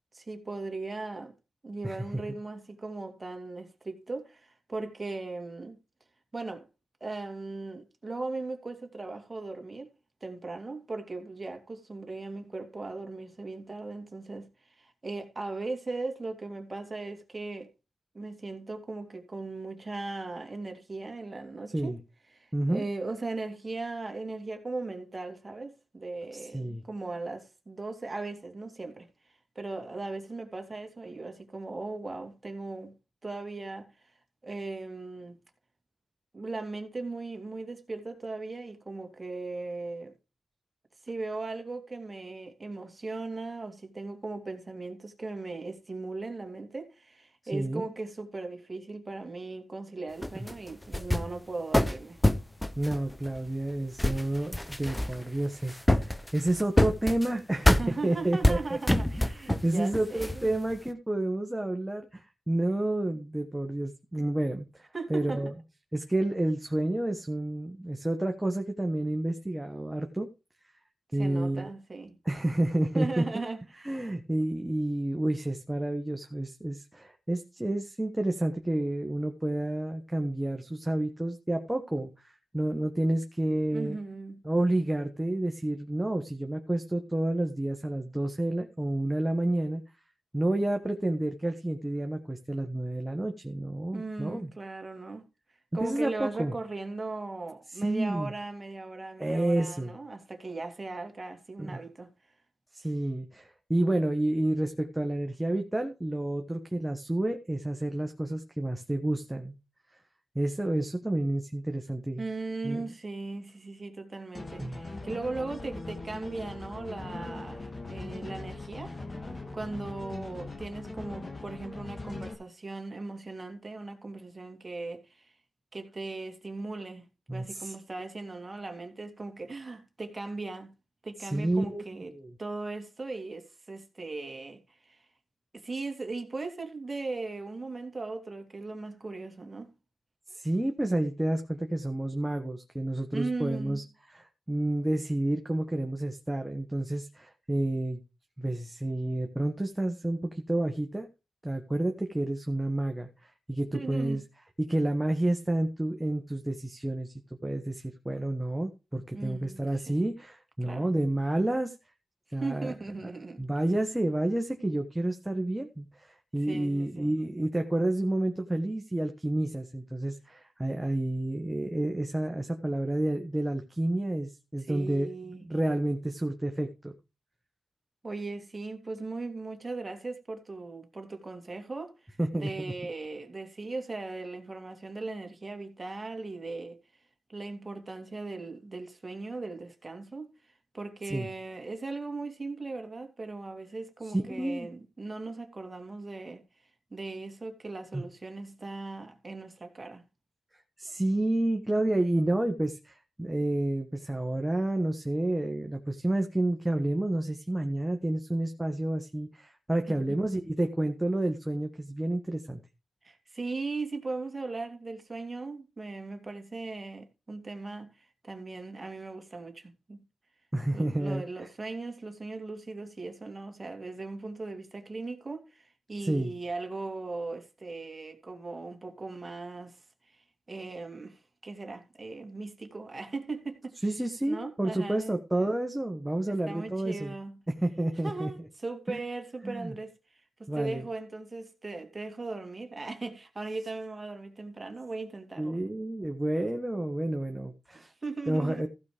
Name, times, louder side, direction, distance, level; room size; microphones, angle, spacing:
voice 1, 0.1-1.3 1.6-5.8 6.3-6.7 7.0-9.9 10.2-17.7 18.1-22.0 22.3-29.1 29.5-32.9 33.2-34.0 34.4-35.4 36.3-40.1 41.0-52.2 57.5-60.5 64.9-65.4 71.1-72.2 72.9-73.6 83.7-84.4 93.9-95.3 95.7-102.1 112.2-118.9 119.5-125.3 125.7-130.7 131.0-132.1 132.4-135.0 135.5-139.7 143.1-143.9 153.7-154.2 159.1-160.1 160.6-160.9 162.4-163.4 166.4-167.1 174.7-175.4 178.0-186.8 187.3-196.4 196.9-200.0 209.9-210.2 213.0-220.0 220.7-229.8 230.1-233.7 234.3-235.6 236.3-237.4 238.0-245.6 247.7-248.6, right 3 dB, 35° right, 2.6 m, -38 dB
voice 2, 22.5-22.8 26.3-26.8 47.5-47.9 52.8-58.8 59.2-65.5 65.9-70.3 71.1-71.7 72.2-73.2 73.8-84.0 84.4-89.8 90.3-94.5 95.8-96.5 97.7-98.3 99.2-99.9 101.6-101.8 102.7-109.5 110.3-112.2 112.6-112.9 114.6-114.8 127.3-127.7 131.2-132.3 140.3-148.0 148.4-151.1 151.4-154.2 154.6-161.7 162.3-162.7 163.4-175.1 175.4-176.9 182.2-182.7 191.0-191.3 194.1-194.7 197.9-198.0 200.8-212.6 220.5-221.2 226.0-226.3 233.8-237.1 237.6-238.3 238.9-239.0 239.4-239.7 240.5-240.8 245.4-247.9 248.3-248.7, right 1 dB, 10° right, 1.4 m, -30 dB
sound 1, 50.2-51.4 51.7-53.7 54.0-55.4 55.7-57.3 57.6-57.9 58.4-59.7 59.9-60.8, left 1 dB, 10° left, 0.9 m, -26 dB
sound 2, 114.3-122.3, left 2 dB, 35° left, 2.3 m, -40 dB
15.0 x 5.2 x 5.1 m
cardioid pair, 70°, 0 cm